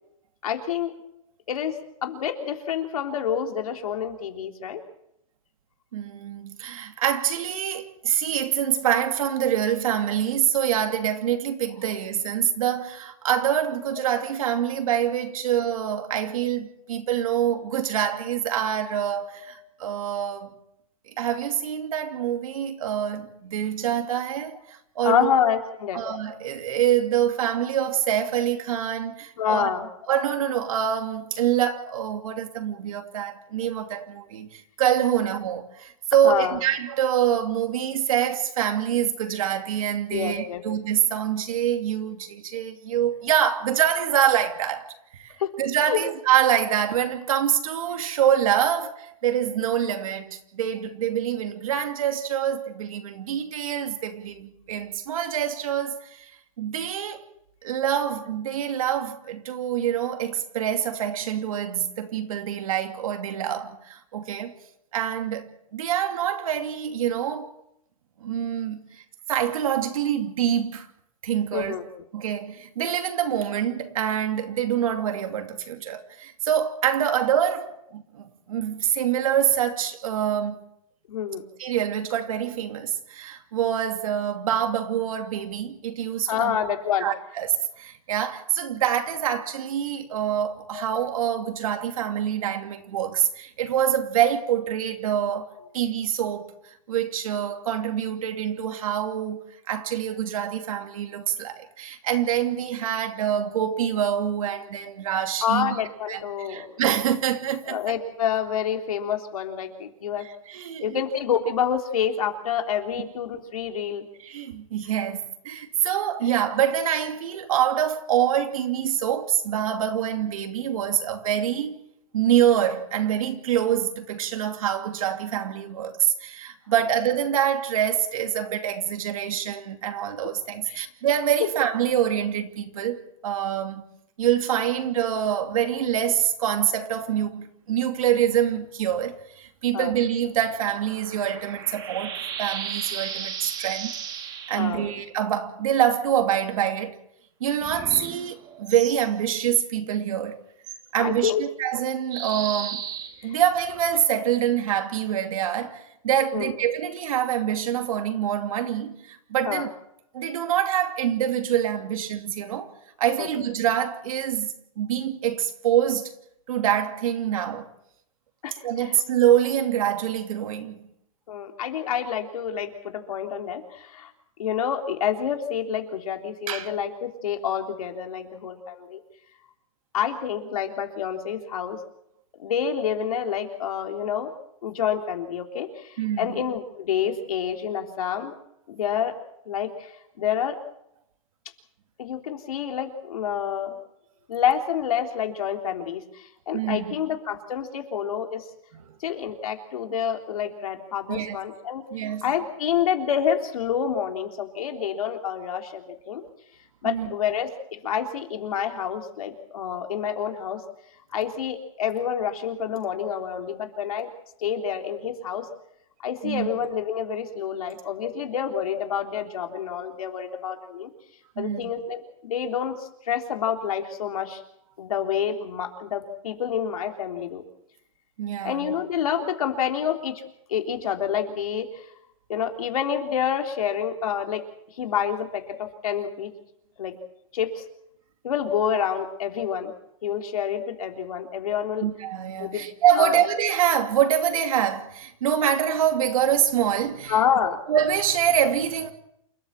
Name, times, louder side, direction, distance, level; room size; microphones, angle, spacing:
voice 1, 0.4-0.9 1.5-4.8 19.4-19.5 25.0-26.0 29.4-29.9 36.2-36.6 40.1-40.6 45.4-45.5 45.8-46.0 71.5-71.8 81.1-81.4 86.3-87.1 90.7-90.8 105.4-106.8 107.7-110.3 110.8-114.1 130.7-130.8 139.7-139.9 144.6-144.9 151.0-151.4 153.2-153.4 156.3-156.6 159.5-159.7 163.2-163.3 168.4-168.9 171.3-174.1 174.4-179.0 179.9-181.8 182.4-184.3 184.6-188.3 188.7-189.1 189.5-189.9 190.2-190.6 192.0-193.8 194.3-198.4 199.0-201.8 202.2-206.2 206.8-207.5 207.8-210.6 211.1-214.1 214.4-215.5 216.0-220.9 221.4-224.4 224.8-227.4 228.4-230.2 230.5-231.9 232.3-234.4 234.8-236.3 236.8-236.9 237.3-237.6 238.2-239.7 240.0-241.8 242.4-242.6 243.0-243.1 247.1-247.6, left 8 dB, 85° left, 3.6 m, -28 dB
voice 2, 5.9-20.5 21.1-25.3 25.9-29.7 30.1-44.9 45.1-56.3 56.6-57.2 57.6-64.5 64.9-67.5 68.2-70.9 71.2-71.8 72.1-80.6 81.6-86.6 87.0-96.5 96.9-99.4 99.7-105.8 106.1-107.8 110.5-111.0 114.2-121.8 122.1-133.8 134.2-143.9 144.5-147.0 147.4-150.4 150.9-152.8 153.2-159.7 160.1-162.7 163.0-166.1 166.5-167.7 168.6-170.9 176.5-176.7 186.0-186.4 196.5-197.0 198.7-199.0 201.1-201.4 201.9-202.3 206.8-207.1 216.2-216.5 221.4-221.7 228.2-228.7 241.8-247.1 247.7-248.9, right 10 dB, 75° right, 2.7 m, -25 dB
sound 1, 140.3-144.8 147.6-149.0 150.6-150.8 152.1-154.0, right 9 dB, 20° right, 2.0 m, -35 dB
28.5 x 14.0 x 7.5 m
supercardioid pair, 170°, 18 cm